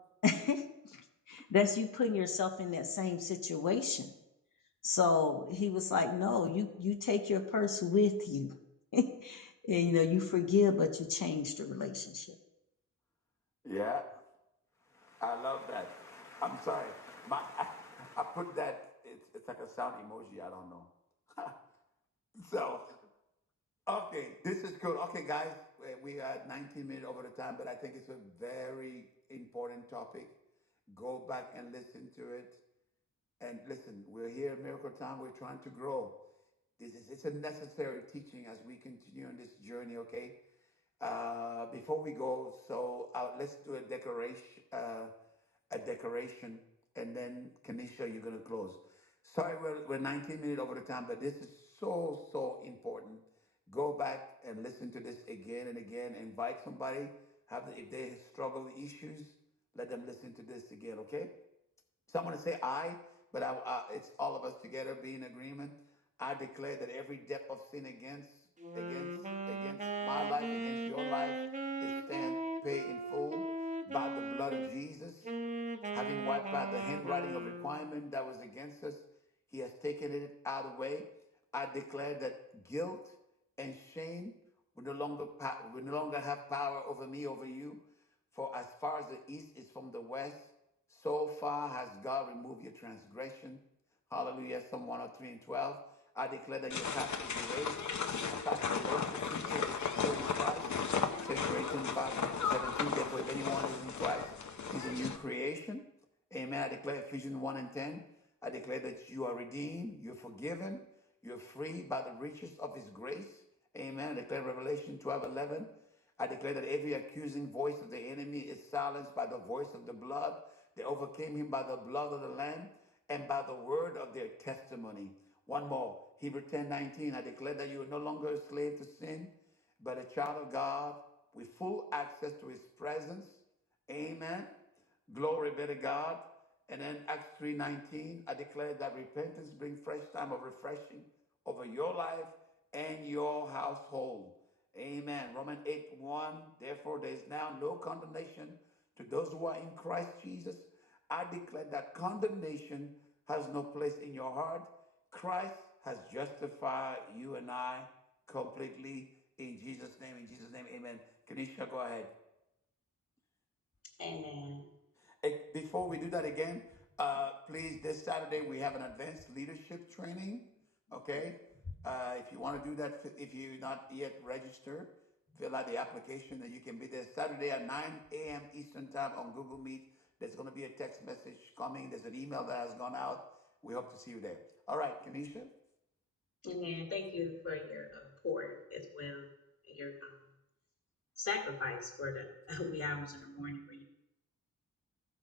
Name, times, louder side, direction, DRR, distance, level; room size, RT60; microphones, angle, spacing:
voice 1, 0.2-0.6 1.3-4.1 4.8-8.5 8.9-12.3, left 6 dB, 90° left, 5 dB, 0.9 m, -31 dB
voice 2, 13.6-14.0 14.9-18.8 19.0-19.2 19.5-20.9 21.4-21.5 22.5-22.8 23.9-30.3 30.9-32.5 33.4-36.1 36.8-40.3 41.0-45.1 45.7-46.6 46.9-48.8 49.2-53.2 53.7-57.1 57.5-59.3 59.7-61.3 62.1-63.0 63.3-65.8 66.2-68.3 68.7-69.2 69.5-71.4 71.8-73.4 73.9-75.3 75.9-79.0 79.5-81.0 81.5-83.1 83.6-84.3 84.8-87.8 88.3-90.5 90.9-93.6 94.1-95.8 96.1-97.9 98.3-100.8 101.2-105.9 106.3-108.0 108.4-110.8 111.2-113.4 113.7-115.7 116.2-120.4 120.8-122.7 123.1-125.1 125.5-129.3 129.8-131.0 131.3-133.3 133.9-134.5 135.1-136.2 136.7-141.0 141.5-142.3 142.7-144.3 144.7-148.5 149.0-150.6 151.1-152.9 153.3-154.7 155.1-157.9 158.3-159.0 159.4-161.0 161.3-162.1 165.1-166.6 167.0-170.4 170.9-171.4 171.8-174.9 175.4-179.8 180.2-183.2 183.6-184.4 184.7-185.5, left 2 dB, 10° left, 2 dB, 0.9 m, -40 dB
Wind instrument woodwind instrument, 68.6-74.7 75.2-77.9, right 2 dB, 25° right, 1.0 m, -39 dB
sound 1, 96.7-105.2, left 6 dB, 65° left, 0.9 m, -35 dB
voice 3, 164.0-164.6 170.9-171.2 186.4-189.3 189.7-190.2 191.2-193.8, left 4 dB, 45° left, 1 dB, 2.1 m, -40 dB
14.5 x 6.1 x 5.1 m, 0.88 s
wide cardioid pair, 135°, 31 cm